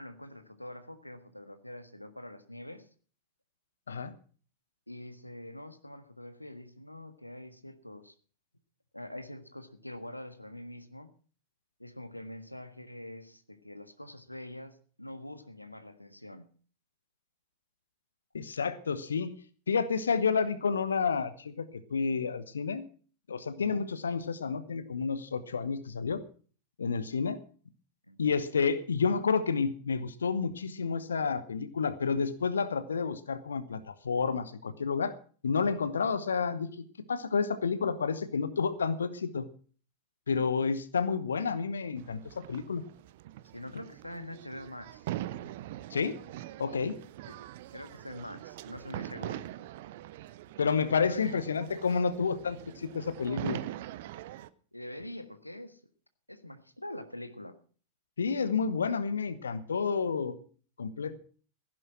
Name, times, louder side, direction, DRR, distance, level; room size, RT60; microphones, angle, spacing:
voice 1, 0.0-2.9 4.9-8.1 8.9-11.1 11.8-16.5 23.6-23.9 28.1-28.4 43.5-45.1 47.3-47.4 47.7-49.4 51.1-51.4 54.7-55.8 56.3-57.5, left 1 dB, 85° left, 10 dB, 1.5 m, -45 dB
voice 2, 18.3-19.4 19.7-22.9 23.3-26.2 26.8-27.4 28.2-35.1 35.4-39.5 40.3-42.8 45.9-46.2 46.6-47.0 50.6-53.6 58.2-60.4 60.8-61.1, left 5 dB, 70° left, 15 dB, 1.1 m, -30 dB
sound 1, 42.0-54.5, right 14 dB, 50° right, 0.7 m, -43 dB
15.5 x 11.0 x 6.1 m, 0.43 s
figure-of-eight pair, 90°, 0 cm